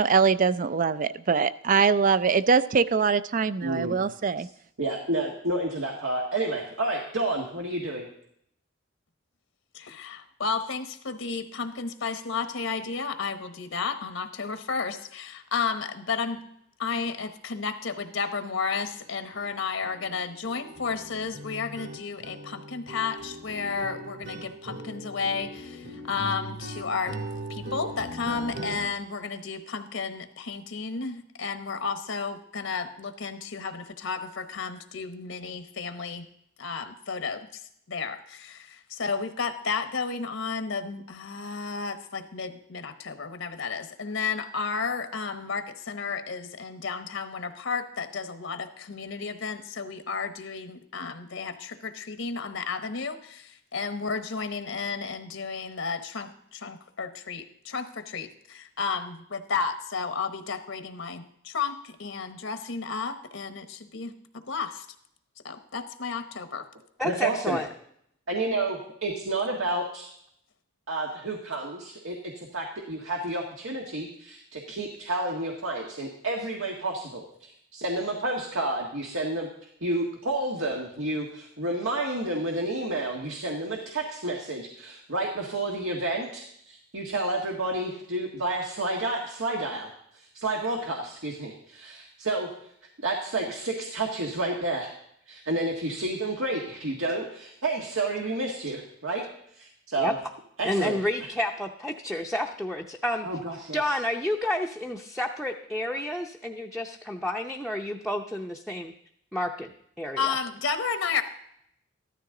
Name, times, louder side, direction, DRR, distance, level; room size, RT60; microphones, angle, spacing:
voice 1, 0.0-4.5, right 5 dB, 40° right, 15 dB, 0.4 m, -23 dB
voice 2, 3.6-3.9 4.4-4.5 4.8-8.1 67.0-67.6 68.3-70.1 70.9-79.5 79.8-92.5 93.0-94.9 95.3-99.3 99.5-100.2 100.6-101.0 103.2-103.8, right 2 dB, 85° right, 0 dB, 1.7 m, -30 dB
voice 3, 9.7-16.4 16.8-27.2 27.5-36.2 36.6-64.1 64.5-64.9 65.4-66.7 110.2-111.2, left 5 dB, 75° left, 8 dB, 1.0 m, -32 dB
sound 1, 18.9-19.0 19.3-19.5 19.8-28.9, right 1 dB, 65° right, 2.7 m, -40 dB
voice 4, 67.0-67.7 100.0-100.1 100.7-103.3 103.7-108.9 109.3-109.7 110.0-110.2, left 1 dB, ahead, 1 dB, 0.6 m, -30 dB
14.0 x 12.5 x 3.8 m, 0.71 s
head